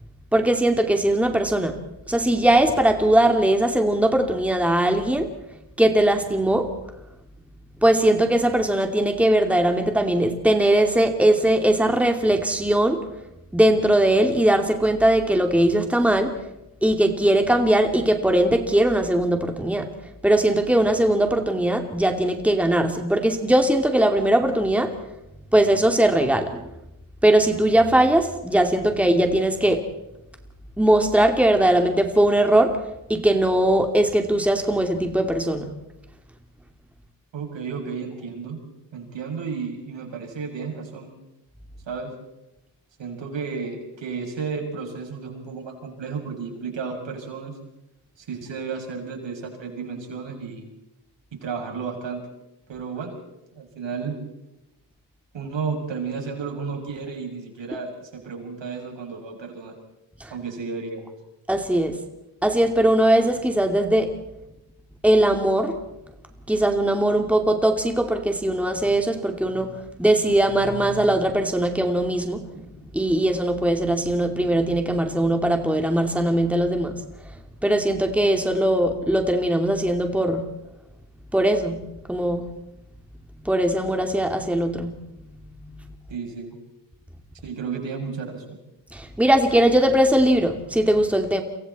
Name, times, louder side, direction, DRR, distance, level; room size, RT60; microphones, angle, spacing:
voice 1, 0.3-1.8 2.1-5.4 5.8-6.7 7.8-13.1 13.5-16.4 16.8-19.9 20.2-24.9 25.5-26.7 27.2-29.9 30.8-32.8 33.1-35.7 60.2-60.3 61.5-62.0 62.4-64.1 65.0-65.8 66.5-72.6 72.9-77.0 77.6-80.5 81.3-81.8 82.1-82.5 83.4-84.9 85.3-85.9 88.9-91.4, right 1 dB, 5° right, 4 dB, 2.6 m, -20 dB
voice 2, 37.3-38.6 38.9-41.1 41.9-42.1 43.0-47.6 48.2-50.6 51.4-52.2 52.7-53.2 53.6-54.2 55.3-59.7 60.3-61.1 86.1-86.6 87.4-88.6, right 5 dB, 65° right, 2 dB, 6.9 m, -32 dB
29.0 x 24.5 x 4.3 m, 0.93 s
supercardioid pair, 55°, 47 cm